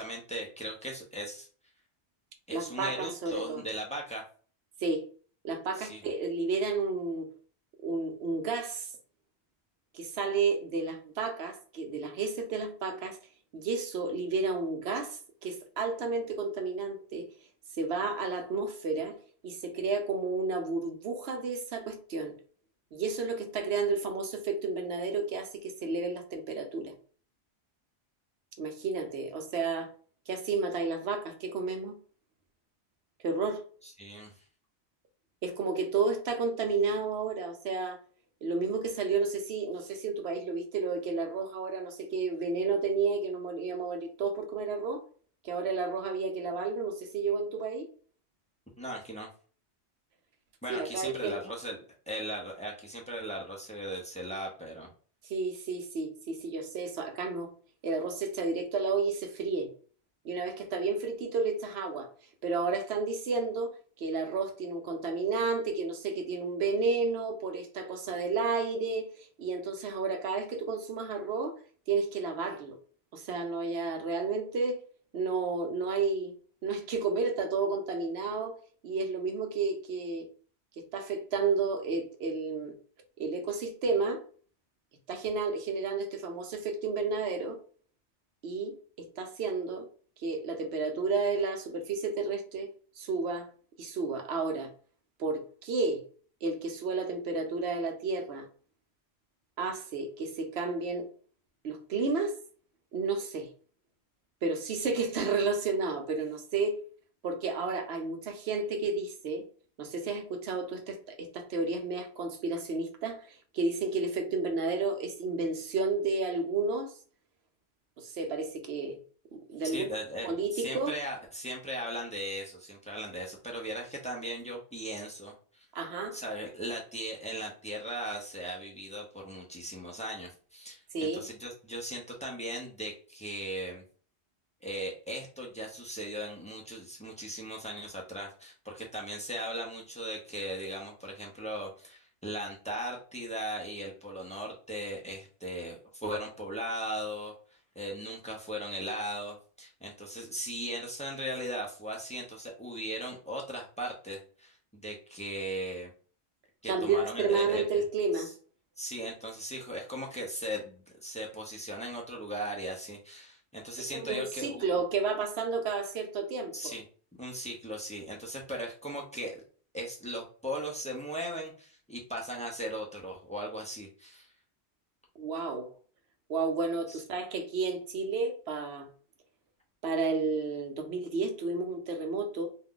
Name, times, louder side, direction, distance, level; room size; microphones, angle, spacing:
voice 1, 0.0-1.5 2.5-4.3 5.8-6.0 33.8-34.4 48.8-49.3 50.6-51.8 52.1-54.9 119.6-125.6 126.1-133.8 134.6-147.3 147.8-155.9 156.6-157.8 158.1-158.2 158.8-164.7 166.5-166.8 167.2-169.4 169.7-174.3 176.9-177.0, right 1 dB, 10° left, 0.5 m, -38 dB
voice 2, 2.5-3.6 4.8-5.1 5.4-7.3 7.8-8.9 9.9-13.2 13.5-17.3 17.8-19.1 19.4-22.3 22.9-26.9 28.6-29.9 30.3-32.0 33.2-33.6 35.4-38.0 38.4-45.0 45.4-47.9 50.7-51.4 55.2-57.5 57.8-59.7 60.2-62.1 62.4-63.7 64.0-69.1 69.4-71.5 71.9-72.8 73.1-74.8 75.1-76.3 76.6-78.6 78.8-80.3 80.8-82.7 83.2-84.2 85.1-87.6 88.4-89.9 90.2-93.5 93.8-94.7 95.2-96.0 96.4-98.5 99.6-101.1 101.6-102.3 102.9-103.5 104.4-106.7 107.2-109.5 109.8-116.9 118.0-119.0 119.3-119.9 120.2-120.9 125.7-126.2 130.9-131.3 156.7-158.3 163.9-166.7 175.2-175.7 176.3-178.9 179.8-182.5, right 4 dB, 70° right, 0.9 m, -31 dB
2.6 x 2.3 x 3.6 m
omnidirectional pair, 1.1 m